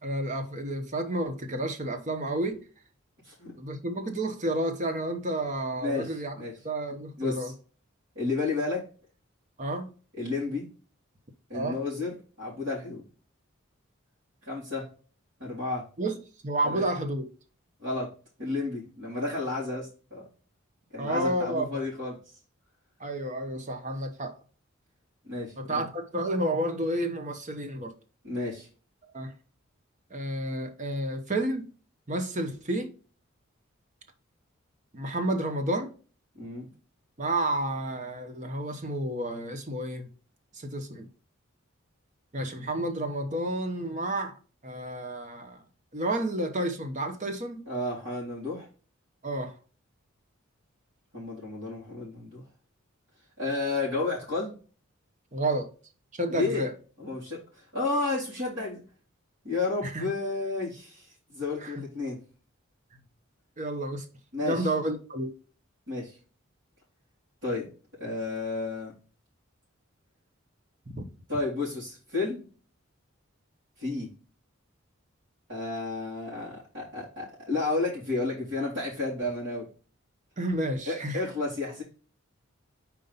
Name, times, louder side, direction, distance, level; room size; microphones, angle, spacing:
voice 1, 0.0-2.6 3.6-6.3 6.6-7.5 9.6-9.9 11.5-11.8 16.0-16.2 16.4-17.2 21.0-21.8 23.0-24.3 25.6-27.9 29.1-29.3 30.1-31.7 32.1-32.9 34.9-35.9 37.2-40.1 40.5-41.1 42.3-45.6 45.9-47.6 49.2-49.5 55.3-55.7 56.1-56.7 59.8-60.1 61.6-61.7 63.6-64.1 64.4-65.3 70.9-71.1 80.4-81.2, right 1 dB, 35° right, 1.0 m, -30 dB
voice 2, 5.8-6.5 7.2-7.5 8.1-8.8 10.2-10.7 11.5-13.0 14.5-14.8 15.4-15.8 16.6-16.9 17.8-18.1 18.4-20.2 20.9-22.2 25.3-25.8 28.2-28.7 36.3-36.7 47.7-48.7 51.1-52.5 53.4-54.5 56.4-56.7 57.0-58.8 59.4-62.2 64.3-64.7 65.9-66.2 67.4-67.7 68.0-68.9 71.3-72.4 73.8-74.1 75.5-79.7 80.8-81.8, left 3 dB, 60° right, 3.2 m, -32 dB
5.3 x 4.6 x 4.1 m
head